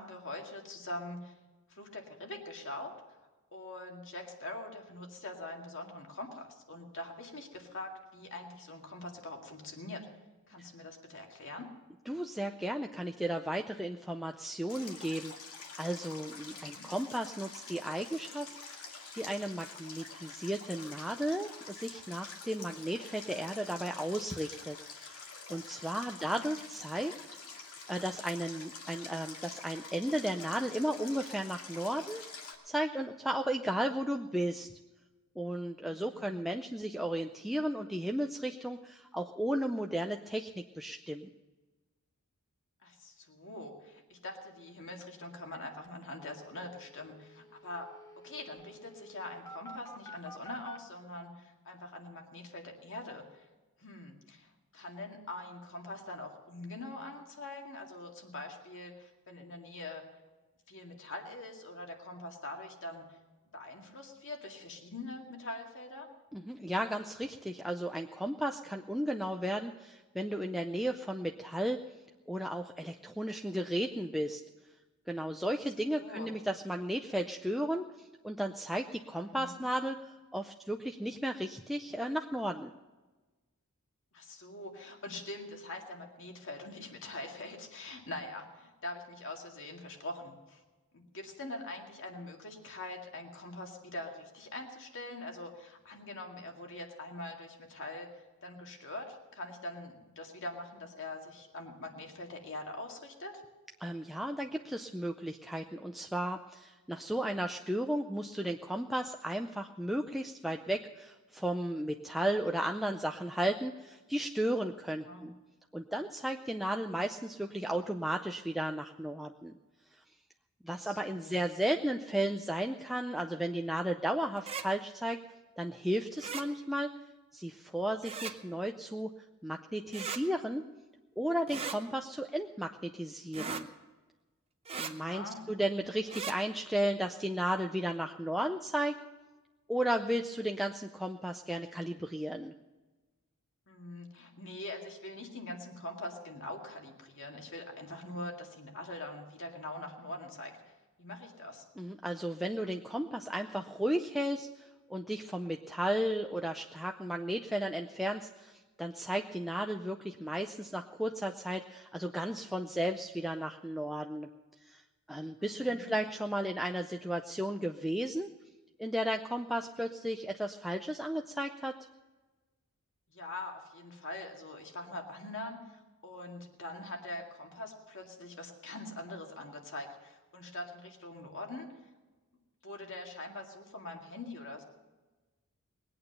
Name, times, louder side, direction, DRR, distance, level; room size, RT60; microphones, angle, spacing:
voice 1, 0.0-1.3 1.7-2.9 3.5-10.1 10.5-11.7 16.4-16.9 26.0-26.5 35.8-36.4 42.8-47.9 48.2-53.5 53.8-60.0 60.7-63.2 63.5-66.1 76.0-76.3 79.2-79.6 84.1-90.6 90.9-103.4 115.0-115.3 120.8-121.4 134.8-135.5 143.7-151.6 165.4-165.9 173.1-181.7 182.6-184.6, left 2 dB, 60° left, 2 dB, 2.2 m, -43 dB
voice 2, 12.1-15.3 15.8-25.2 25.5-27.1 27.9-32.2 32.7-34.7 35.4-41.3 66.3-71.8 72.3-74.4 75.1-82.7 103.8-115.3 115.7-119.5 120.6-125.2 125.6-126.9 127.3-129.1 129.4-130.6 131.2-133.7 134.8-139.0 139.7-142.5 151.8-164.3 164.7-164.8 165.1-168.3 168.8-171.8, right 1 dB, ahead, 2 dB, 0.5 m, -34 dB
Stream, 14.7-32.5, left 4 dB, 80° left, 2.2 m, -47 dB
sound 1, 45.5-45.6 45.8-45.9 46.2-50.8, equal, 15° left, 1.1 m, -51 dB
sound 2, 124.4-124.7 126.2-126.5 128.0-128.3 129.9-130.2 131.5-131.8 133.3-133.6 134.7-134.9 136.0-136.4, right 6 dB, 25° right, 0.7 m, -38 dB
20.0 x 8.8 x 6.8 m, 1.2 s
head